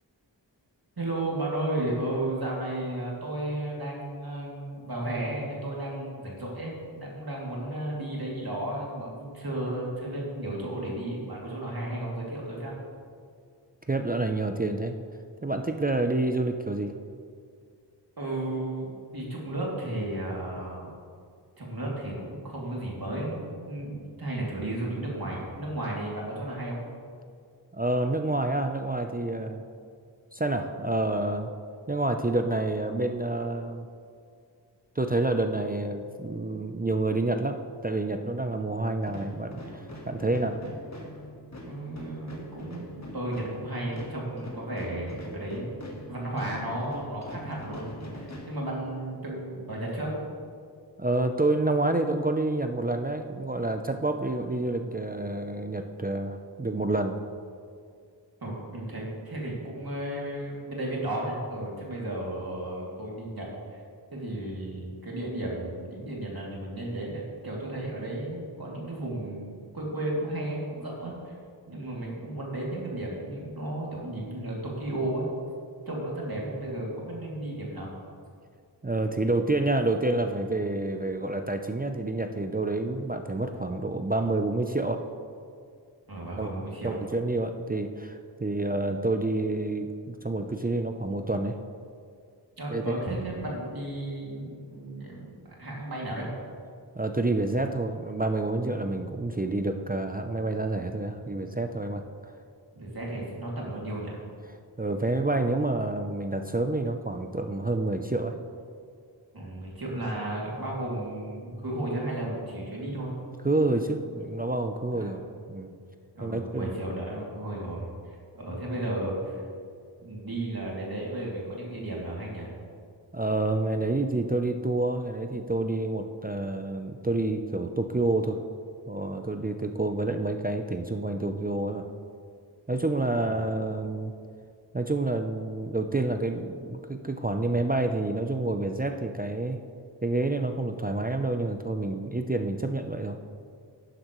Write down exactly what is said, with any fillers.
Hello bạn ơi, ừ, dạo này à, tôi đang à, vào hè ấy, nên tôi đang rảnh rỗi ấy, đang cũng đang muốn à, đi đây đi đó nhưng mà cũng chưa chưa biết nhiều chỗ để đi. Bạn có chỗ nào hay hay không giới thiệu tôi với. Khiếp, dạo này nhiều tiền thế. Thế bạn thích là đi du lịch kiểu gì? Ừ, đi trong nước thì à, trong nước thì cũng không có gì mới. Ừ, hay là thử đi du lịch nước ngoài nhỉ? Nước ngoài thì bạn có chỗ nào hay không? Ờ, nước ngoài á, nước ngoài thì ờ, xem nào. Ờ, nước ngoài thì đợt này ờ, bên ờ, tôi thấy là đợt này ờ, nhiều người đi Nhật lắm. Tại vì Nhật nó đang là mùa hoa anh đào này. Bạn bạn thấy nào? Ừ, cũng ừ, Nhật cũng hay, trông có vẻ ở đấy văn hóa nó nó khác hẳn luôn. Nhưng mà bạn từng ở Nhật chưa? Ờ, tôi năm ngoái thì tôi cũng có đi Nhật một lần đấy, gọi là chắt bóp đi đi du lịch ờ, Nhật ờ, được một lần. Ừ, mình thấy thế thì cũng ờ, bên đây bên đó đấy. Ừ, chứ bây giờ tôi đi Nhật, thế thì cái địa điểm những địa điểm nào là mình nên đến đấy, kiểu tôi thấy ở đấy có những cái vùng quê quê cũng hay ấy, cũng rộng ấy, nhưng mà mình cũng muốn đến những cái điểm như nó nhộn nhịp như là Tokyo ấy, trông nó rất đẹp ấy. Bây giờ không biết nên đi điểm nào. Ờ, thì đầu tiên nha, đầu tiên là phải về về gọi là tài chính nhá, thì đi Nhật thì đâu đấy bạn phải mất khoảng độ ba mươi bốn mươi triệu ạ. Ờ, ba mươi bốn mươi Trong trong triệu. một chuyến đi ạ, thì thì ờ, tôi đi trong một cái chuyến đi nó khoảng một tuần đấy. Ờ, Thế thế ờ, thế thế bạn đi ừ, hãng bay nào đấy? ờ, tôi đi Vietjet thôi, ba mươi bốn mươi triệu là mình cũng chỉ đi được ờ, hãng máy bay giá rẻ thôi á, đi Vietjet thôi mà. Giá thì nó tầm bao nhiêu nhỉ? Ờ, vé máy bay nếu mà mình đặt sớm thì nó khoảng tầm hơn mười triệu ấy. Ừ, triệu là bao gồm khứ hồi ra hay là chỉ chuyến đi thôi? Cứ rồi chứ, nó bao gồm cứ rồi rồi. À, Ừ. Nhưng ừ, nói mười chung triệu đã khứ hồi rồi. Ờ, thế bây giờ đi là đến đấy, bây giờ mình có những địa điểm nào hay nhỉ? ờ, ngày đấy thì tôi đi tour, ngày đấy thì tôi đi một ờ, tôi đi kiểu Tokyo thôi. Ờ, tôi đi Tokyo với lại mấy cái tỉnh xung quanh Tokyo ấy mà. nói chung là nói chung là đầu tiên là cái cái, cái khoản đi máy bay thì nói chung ngồi Vietjet thì cái cái ghế này nó không được thoải mái lắm đâu, nhưng mà thôi mình ít tiền mình chấp nhận vậy thôi.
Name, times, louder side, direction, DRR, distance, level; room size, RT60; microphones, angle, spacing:
voice 1, 1.0-12.7 18.2-20.9 21.6-26.8 41.6-45.7 46.1-50.1 58.4-63.8 64.1-71.3 71.7-75.3 75.9-77.9 86.1-87.0 92.6-96.3 102.7-104.2 109.3-113.1 114.9-115.1 116.1-119.4 120.0-122.5 129.7-129.8 133.2-133.5, right 1 dB, 55° right, -4 dB, 2.6 m, -34 dB
voice 2, 13.9-15.0 15.4-16.9 27.7-29.6 30.3-31.5 31.9-33.9 35.0-40.6 51.0-57.2 78.8-85.0 86.4-86.6 86.8-91.6 92.7-93.0 96.9-102.3 104.8-108.4 113.4-115.2 115.5-115.7 116.2-116.7 123.1-128.4 128.9-131.9 132.7-134.1 134.7-139.6 140.0-143.2, right 2 dB, 20° right, 6 dB, 0.5 m, -28 dB
big drum sound, 39.0-49.2, equal, 40° left, 1.5 m, -43 dB
12.0 x 10.0 x 3.1 m, 2.2 s
wide cardioid pair, 60°, 43 cm